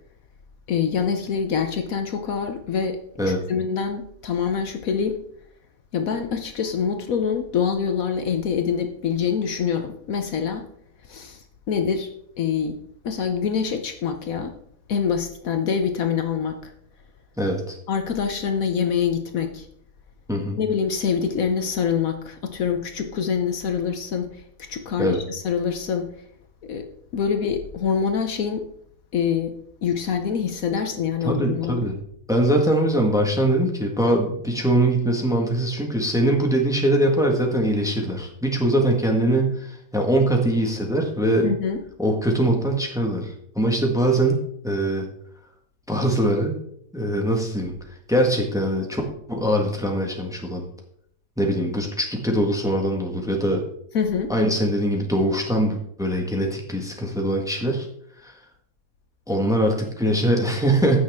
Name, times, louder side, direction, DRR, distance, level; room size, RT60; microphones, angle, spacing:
voice 1, 0.7-3.0 3.2-5.2 5.9-10.6 11.1-11.4 11.7-12.1 12.4-12.8 13.0-14.5 14.9-16.7 17.9-19.7 20.6-26.1 26.6-26.9 27.1-28.6 29.1-31.9 41.4-41.8 53.9-54.3, left 7 dB, 65° left, 6 dB, 1.2 m, -25 dB
voice 2, 17.4-17.8 20.3-20.6 25.0-25.2 31.2-31.9 32.3-41.5 42.0-45.1 45.9-46.6 46.9-47.7 48.1-49.0 49.3-50.6 51.4-53.6 54.3-57.9 58.2-58.3 59.3-61.0, right 1 dB, ahead, 1 dB, 1.5 m, -22 dB
15.0 x 6.4 x 3.6 m, 0.69 s
omnidirectional pair, 1.7 m